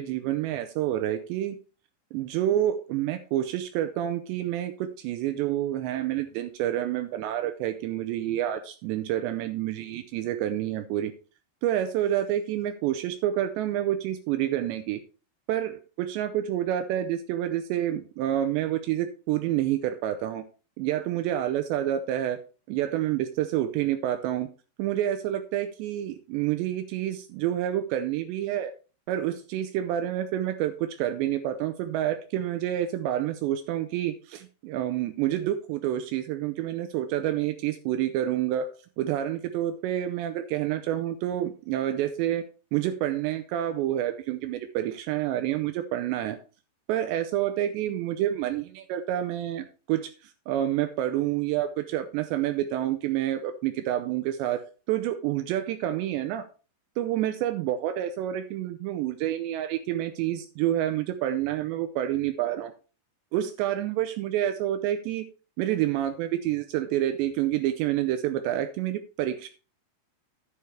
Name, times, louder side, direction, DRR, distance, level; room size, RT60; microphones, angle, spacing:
voice 1, 0.0-1.6 2.1-11.1 11.6-15.0 15.5-20.4 20.8-22.4 22.7-24.5 24.8-28.7 29.1-38.7 39.0-42.4 42.7-46.4 46.9-56.4 57.0-62.7 63.3-65.2 65.6-69.5, right 12 dB, 85° right, 9 dB, 2.5 m, -28 dB
10.0 x 9.7 x 3.3 m, 0.35 s
omnidirectional pair, 5.7 m